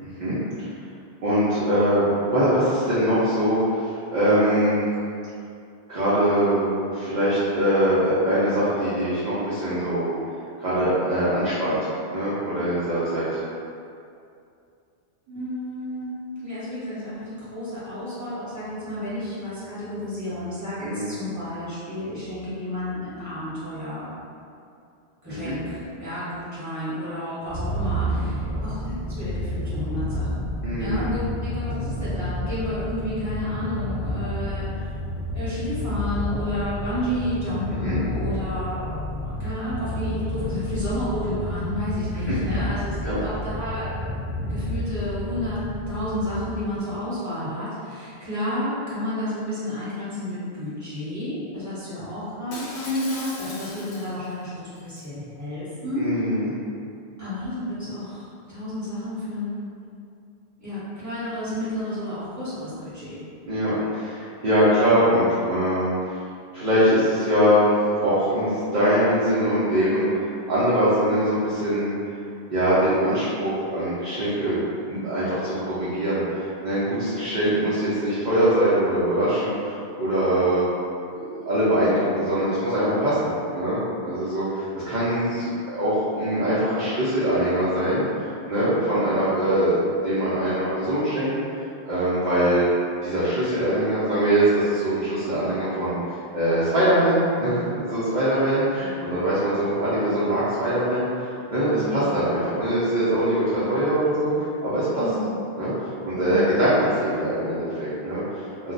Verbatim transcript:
Mhm. Und, äh, wa was ist denn noch so, ähm, grade vielleicht, äh, e eine Sache, die dich noch bisschen so grade, äh, anspannt, ne, oder in dieser Zeit? Hm, ja, also, wie gesagt, ist einfach die große Auswahl, auch sage ich jetzt mal, wenn ich was kategorisiere und ich sage jetzt Mhm. zum Beispiel, ich schenke jemandem 'n Abenteuer Mhm. Geschenk, ja, Gutschein, Urlaub, was auch immer. Och, da gibt's wieder gefühlte hundert Sachen, ja, Mhm. wo ich mir denke: „Was ist es denn dann? Gehen wir irgendwie, keine Ahnung, äh, äh, Skifahren oder Mhm. Bungee-Jumpen oder, keine Ahnung, auf die doof gesagt, auf die Sommerrodelbahn?“ Weiß ich nicht, ne? Also, es gibt Ja. auch da gefühlte hunderttausend Sachen, die man zur Auswahl hat. Klar kann man da so 'n bisschen eingrenzen mit Budget. Das hast du ja auch grade schon gesagt. Also, das würde mir da wahrscheinlich schon so 'n bisschen helfen. Mhm. Aber trotzdem gibt's auch tausend Sachen für 'n, ja, kleineres, mittleres oder auch größeres Budget. Ja. Ja, klar und, ähm, vielleicht ist es ja auch in s deinem Sinne und dem anderer Sinne so 'n bisschen, ja, den Anspruch an Geschenke, hm, einfach zu korrigieren. Ne, 'n gutes Geschenk muss jetzt nicht teuer sein oder überraschend oder, äh, alle beeindrucken, sondern es muss einfach passen, ne? Also, so das kann s auch 'n einfacher Schlüsselanhänger sein, ne, von einer äh, den man einer Person schenkt, ähm, weil dieser Schlüsselanhänger sagen wir jetzt, das ist so 'n Schlüsselanhänger von, äh, Spider-Man, ne, so Spider-Man und dann weiß man so, ah, die Person mag Spider-Man, ne? Das passt dann einfach, ne? Ist jetzt auch nicht ultra teuer und so, aber es passt, Mhm. ne? Und der Gedanke zählt ja im Endeffekt, ne? Also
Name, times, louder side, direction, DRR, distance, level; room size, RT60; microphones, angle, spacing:
voice 1, 1.2-4.8 5.9-6.7 6.9-10.1 10.6-13.4 20.8-21.1 25.3-25.5 30.6-31.1 37.8-38.0 43.0-43.2 56.0-56.5 63.5-65.9 66.5-67.7 68.0-71.9 72.5-74.6 74.9-80.6 81.1-89.7 90.0-91.4 91.9-92.7 93.0-105.0 105.6-105.7 106.0-106.7 107.0-108.7, right 1 dB, 50° right, -11 dB, 0.6 m, -23 dB
voice 2, 15.3-16.1 16.4-24.2 25.2-30.5 30.8-34.7 35.3-45.6 45.9-56.1 57.2-59.7 60.6-63.2 101.7-102.1 105.0-105.4 106.2-106.6, left 1 dB, 15° right, -12 dB, 1.1 m, -31 dB
Purr, 27.5-46.8, equal, 40° left, 0.8 m, -30 dB
Shatter, 52.5-54.3 54.8-55.0, left 2 dB, 85° left, 0.9 m, -38 dB
2.3 x 2.1 x 3.8 m, 2.5 s
omnidirectional pair, 1.1 m